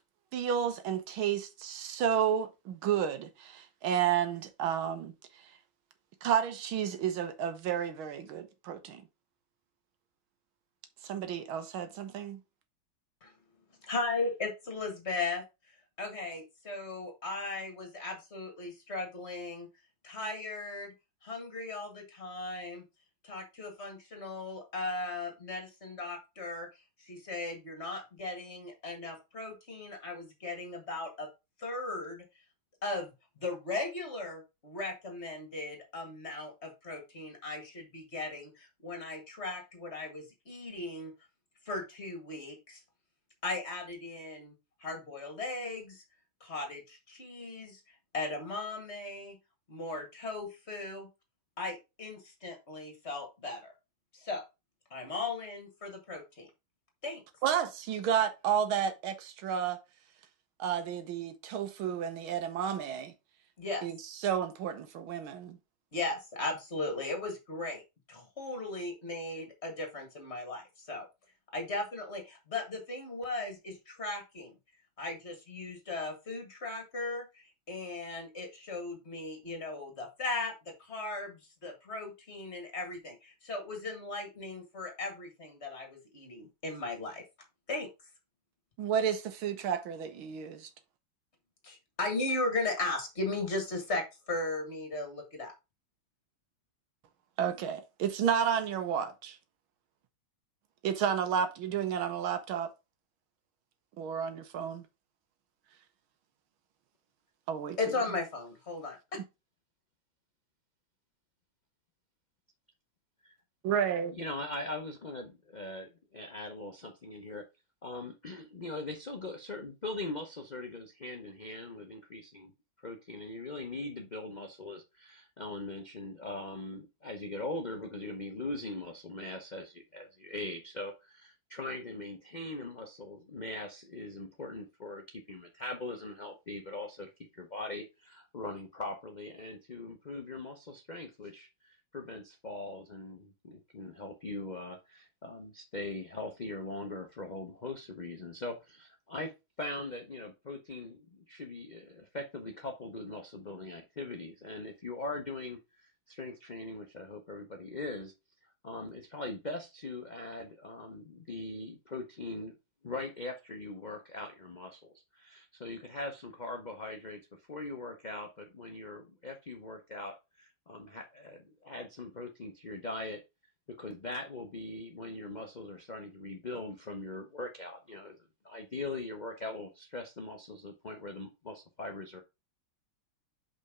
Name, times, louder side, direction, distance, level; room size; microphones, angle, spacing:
voice 1, 0.3-5.1 6.2-9.0 11.0-12.4 57.4-59.8 60.6-63.1 63.8-65.6 88.8-90.7 97.4-99.4 100.8-102.7 104.0-104.8 107.5-107.8 113.6-114.2, right 8 dB, 90° right, 1.8 m, -31 dB
voice 2, 13.9-15.4 16.0-19.7 20.0-20.9 21.2-22.8 23.2-26.7 27.0-31.3 31.6-32.2 32.8-33.1 33.4-41.1 41.7-42.8 43.4-44.5 44.8-46.0 46.4-47.8 48.1-49.4 49.7-51.1 51.6-53.7 54.1-54.4 54.9-56.5 57.0-57.2 63.6-63.9 65.9-67.8 68.1-71.1 71.5-74.5 75.0-87.2 87.7-87.9 91.6-95.5 107.8-109.2, left 3 dB, 35° left, 1.9 m, -37 dB
voice 3, 114.1-117.4 117.8-122.5 122.8-149.3 149.6-158.1 158.6-162.5 162.8-173.2 173.7-178.2 178.4-182.2, left 2 dB, 60° left, 0.4 m, -41 dB
5.4 x 4.4 x 4.9 m
omnidirectional pair, 2.2 m